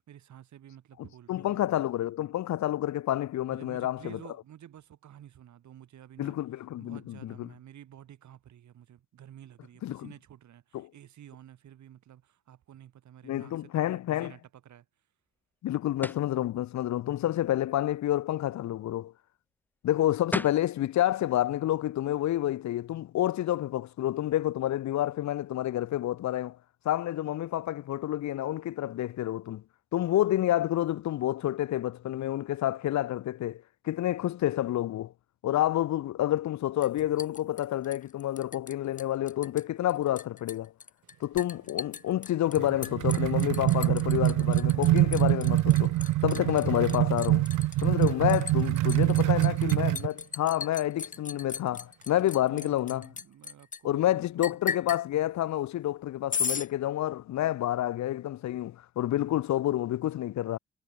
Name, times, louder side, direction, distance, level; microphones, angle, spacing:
voice 1, 0.0-1.6 3.5-6.4 6.8-14.9 48.7-49.5 51.1-51.2 52.5-54.6, right 11 dB, 70° right, 5.9 m, -51 dB
voice 2, 1.3-4.2 6.2-7.5 9.8-10.1 10.7-10.9 13.2-14.3 15.6-19.1 19.8-26.6 26.8-29.6 29.9-35.1 35.4-40.7 41.2-47.5 47.8-53.1 53.8-60.6, left 13 dB, 65° left, 0.9 m, -29 dB
sound 1, 16.0-16.3 20.0-20.1 20.3-20.7, left 1 dB, 5° left, 2.1 m, -33 dB
Liquid, 36.8-38.7 39.0-39.6 39.9-53.8 54.4-55.0 56.3-56.7, left 5 dB, 25° left, 0.8 m, -37 dB
sound 2, 42.5-50.1, right 16 dB, 85° right, 1.0 m, -25 dB
cardioid pair, 90°, 30 cm